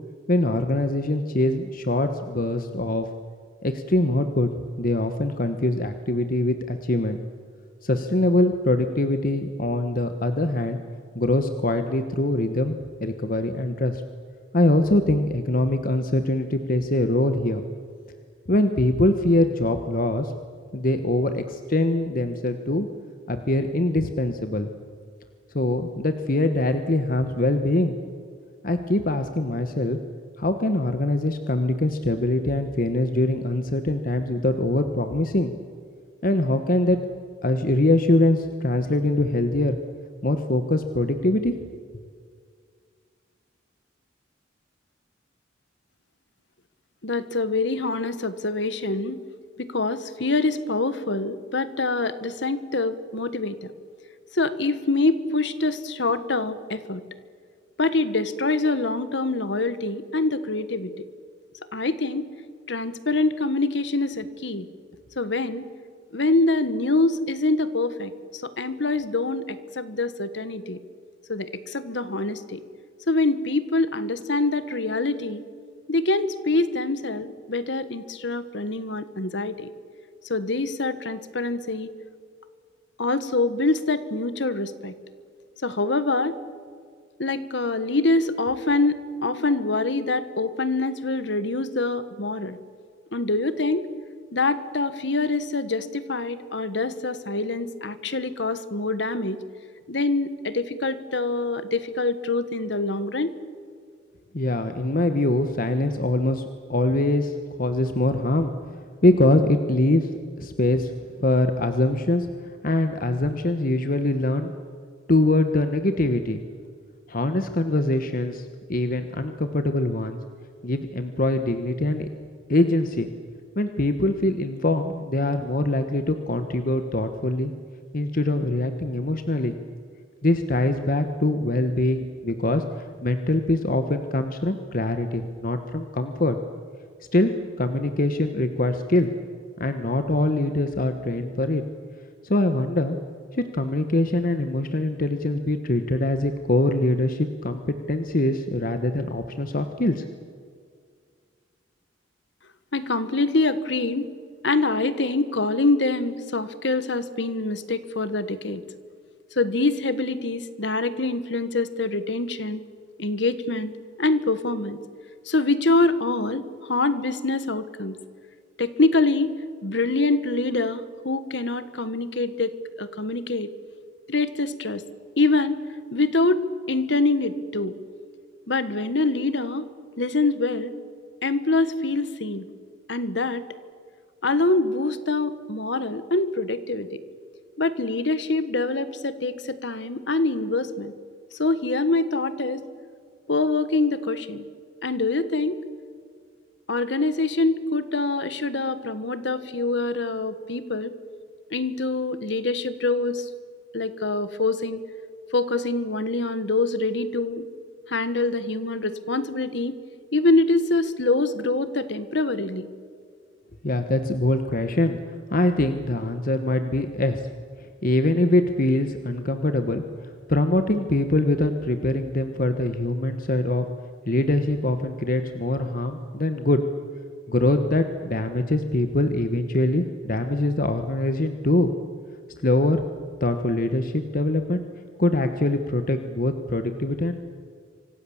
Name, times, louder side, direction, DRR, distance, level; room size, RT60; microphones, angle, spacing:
voice 1, 0.3-3.1 3.6-4.5 4.8-7.2 7.8-10.8 11.1-14.0 14.5-17.6 18.5-20.3 20.7-22.9 23.3-24.7 25.5-28.0 28.6-30.0 30.4-35.5 36.2-37.0 37.4-39.8 40.2-41.6 104.3-106.4 106.7-110.1 110.4-110.9 111.2-114.5 115.1-116.4 117.1-120.2 120.6-122.1 122.5-123.1 123.6-127.5 127.9-129.5 130.2-136.4 137.1-137.3 137.6-139.1 139.6-141.6 142.2-143.0 143.3-150.1 213.6-217.3 217.8-223.6 224.1-226.6 227.3-231.7 232.4-232.8 233.2-234.6 235.0-237.2, left 1 dB, 50° left, 8 dB, 1.2 m, -23 dB
voice 2, 47.0-49.3 49.6-53.7 54.3-57.0 57.8-60.9 61.7-62.3 62.7-64.7 65.2-65.7 66.1-70.8 71.3-72.6 73.1-75.4 75.9-79.7 80.3-81.9 83.0-84.9 85.6-86.4 87.2-92.6 93.1-93.8 94.3-99.4 99.9-103.3 152.7-154.1 154.4-158.6 159.3-162.6 163.0-163.7 164.0-164.8 165.3-168.0 168.6-169.3 169.6-173.5 174.1-174.8 175.2-175.6 175.9-176.4 176.7-177.7 178.5-179.7 180.0-180.7 181.2-182.5 182.9-183.4 184.2-187.0 187.6-190.9 191.4-192.6 193.3-194.4 194.8-195.6 196.7-200.9 201.5-203.3 203.7-204.8 205.3-207.5 207.9-209.8 210.1-212.7, left 3 dB, 65° left, 13 dB, 1.4 m, -25 dB
28.0 x 25.0 x 7.2 m, 2.1 s
head